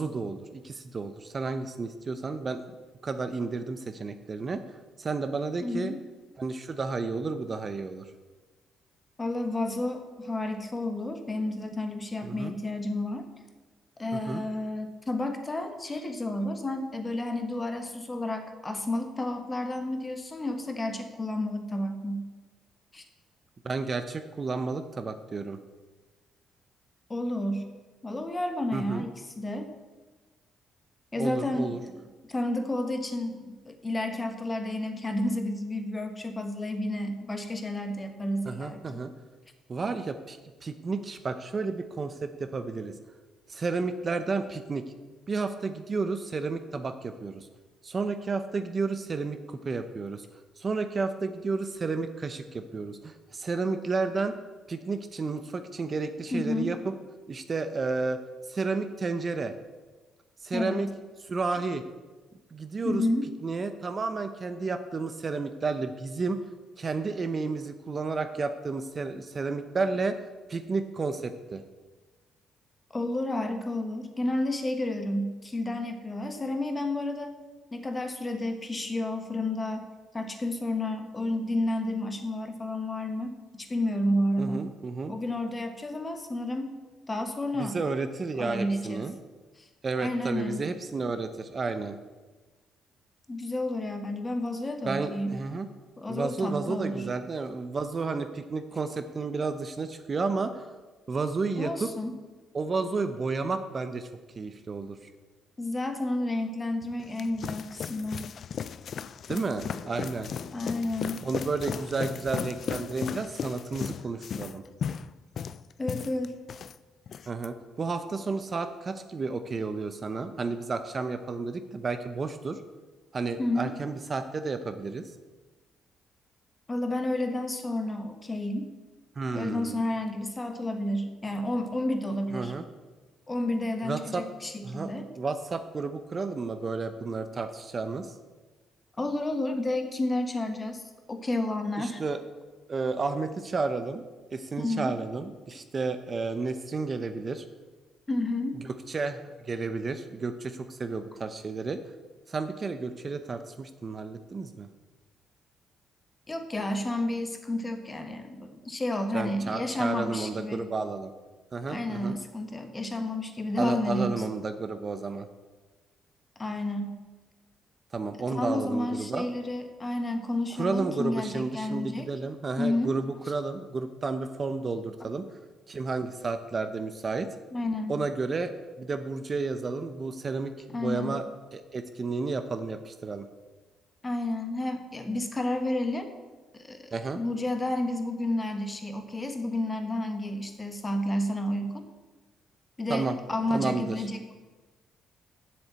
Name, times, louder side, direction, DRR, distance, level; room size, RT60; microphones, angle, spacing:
voice 1, 0.0-2.6 3.0-4.6 5.0-5.9 6.4-8.1 12.2-12.5 14.3-14.4 23.6-25.6 28.7-29.1 31.2-31.8 38.5-39.1 39.7-42.9 43.5-44.8 45.3-47.5 47.8-50.2 50.6-54.3 54.7-56.9 57.3-58.2 58.5-59.5 60.4-60.9 61.3-61.8 62.5-63.0 63.4-66.4 66.8-70.2 70.5-71.6 84.4-85.1 87.6-89.1 89.8-92.0 94.8-95.7 96.1-100.6 101.1-101.9 102.5-104.1 104.4-105.1 109.3-110.3 111.2-114.6 117.3-122.6 123.1-125.1 129.2-129.8 132.3-132.6 133.8-134.2 134.6-138.1 141.8-142.2 142.7-144.0 144.3-147.4 148.5-151.8 152.3-154.7 159.1-161.1 161.5-162.2 163.6-165.3 167.9-169.3 170.6-175.3 175.7-177.3 177.9-178.5 178.8-181.3 181.5-183.3 186.9-187.2 192.9-193.2 193.5-194.0, right 4 dB, 35° right, 9 dB, 0.7 m, -32 dB
voice 2, 5.6-6.0 9.2-13.3 14.0-22.2 22.9-23.0 27.1-27.7 28.0-29.7 31.1-31.9 32.3-38.8 56.3-56.7 60.5-60.9 62.8-63.3 72.9-77.3 77.7-79.8 80.1-84.6 85.1-86.7 87.1-87.8 88.3-89.1 89.6-89.7 90.0-90.6 93.3-95.4 96.0-97.1 101.6-102.1 105.6-108.2 110.5-111.2 115.8-116.3 123.4-123.7 126.7-128.7 129.3-132.5 133.3-135.1 139.0-140.8 141.1-142.0 144.6-144.9 148.1-148.6 156.3-160.6 161.7-164.2 166.4-167.0 168.3-172.1 172.6-172.9 177.5-178.0 180.7-181.2 184.0-186.1 186.5-186.8 187.1-191.8 192.8-194.3, left 1 dB, 25° left, 6 dB, 1.5 m, -31 dB
sound 1, 106.8-116.8 117.1-117.5, left 7 dB, 60° left, 0.4 m, -36 dB
7.7 x 7.0 x 8.2 m, 1.3 s
cardioid pair, 90°, 0 cm